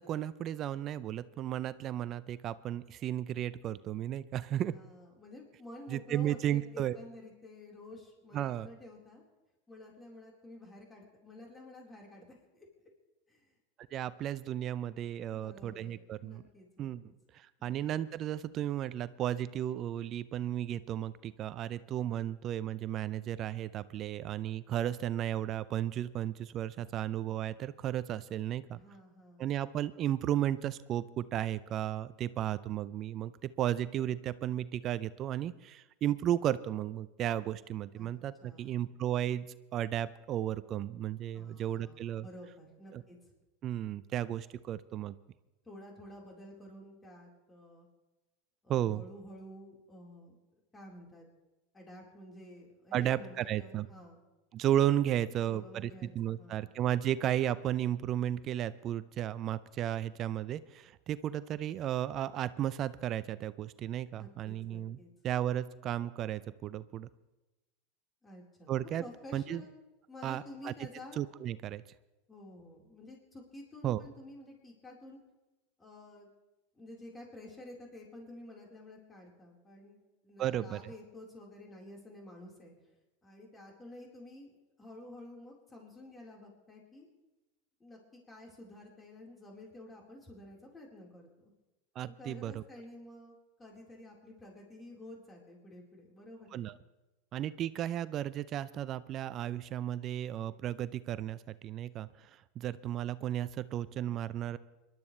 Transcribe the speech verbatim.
कोणापुढे जाऊन नाही बोलत, पण मनातल्या मनात एक आपण सीन क्रिएट करतो मी नाही का? हां, म्हणजे मन जिथे मोकळं मी होतं एक जिंकतोय. एकंदरीत ते रोष मनात हां. न ठेवता, मनातल्या मनात तुम्ही बाहेर काढता मनातल्या मनात बाहेर काढताय. म्हणजे आपल्याच दुनियामध्ये अ, थोडं हे बरोबर. करणं नक्कीच, हं, हं. नक्कीच. आणि नंतर जसं तुम्ही म्हटलात पॉझिटिव्हली पण मी घेतो मग टीका. अरे, तो म्हणतोय म्हणजे मॅनेजर आहेत आपले आणि खरंच त्यांना एवढा पंचवीस पंचवीस वर्षाचा अनुभव आहे, तर खरंच असेल नाही का? हां, हां. आणि आपण इम्प्रूव्हमेंटचा स्कोप कुठे आहे का? ते पाहतो मग मी. मग ते पॉझिटिव्हरित्या पण मी टीका घेतो आणि इम्प्रूव्ह करतो मग मग त्या गोष्टीमध्ये. म्हणतात ना, की अच्छा. इम्प्रूवाइज, अडॅप्ट, ओव्हरकम म्हणजे जेवढं हां, केलं बरोबर. तर नक्कीच. हं, त्या गोष्टी करतो मग मी. थोडा-थोडा बदल करून त्यात अ, अ, हो. हळू-हळू अ, काय म्हणतात अडॅप्ट म्हणजे हेच अडॅप्ट म्हणतात ना करायचं. हां. जुळवून घ्यायचं जुळवून घ्यायचं. परिस्थितीनुसार हां. किंवा जे काही आपण इम्प्रूव्हमेंट केल्यात पुढच्या मागच्या ह्याच्यामध्ये, ते कुठेतरी अ, आ आत्मसात करायच्या त्या गोष्टी नाही का? नक्कीच, आणि नक्कीच. त्यावरच काम करायचं पुढं-पुढं. अच्छा. मग थोडक्यात म्हणजे आ प्रोफेशनलमध्ये तुम्ही आधीची त्याचा चूक नाही करायची. हो, हो. म्हणजे चुकीतून हो. पण तुम्ही म्हणजे टीकातून अ, म्हणजे जे काही प्रेशर येतं ते पण तुम्ही मनातल्या मनात काढता. पण न बरोबर राग आहे. येतोच वगैरे नाही असं नाही माणूस आहे. आणि त्यातूनही तुम्ही हळू-हळू मग समजून घ्यायला बघताय, की नक्की काय सुधारता येईल आणि जमेल तेवढं आपण सुधारायचा प्रयत्न करतो. आणि अगदी करतच बरोबर. त्याने मग कधीतरी आपली प्रगतीही होत जाते पुढे-पुढे. बरोबर हो ना. ना. आणि टीका ह्या गरजेच्या असतात आपल्या आयुष्यामध्ये अ, प्रगती करण्यासाठी नाही का? जर तुम्हाला कोणी असं टोचन मारणार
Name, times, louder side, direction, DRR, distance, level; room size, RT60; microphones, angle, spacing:
voice 1, 0.0-4.7 5.9-7.0 8.3-8.7 13.9-16.4 16.8-28.8 29.4-42.3 42.9-43.0 43.6-45.1 48.7-49.0 52.9-53.9 54.5-65.0 65.2-67.1 68.7-69.0 69.3-69.6 70.2-70.7 71.2-71.8 73.8-74.0 80.4-80.8 92.0-92.6 96.5-96.8 97.3-102.3 102.6-104.6, right 11 dB, 40° right, 16 dB, 0.5 m, -34 dB
voice 2, 4.6-9.2 9.7-12.3 12.5-12.7 13.3-13.5 15.3-17.1 17.6-17.8 28.7-29.4 37.9-38.8 41.3-43.3 45.6-47.9 48.6-50.4 50.7-51.3 51.7-54.2 55.3-56.7 64.1-65.1 68.2-68.7 69.0-69.7 70.1-71.2 72.3-75.2 75.8-76.3 76.7-82.7 83.2-87.1 87.8-91.5 92.2-96.7, left 1 dB, 15° left, -2 dB, 4.2 m, -51 dB
25.0 x 12.0 x 3.3 m, 1.0 s
hypercardioid pair, 95°, 0 cm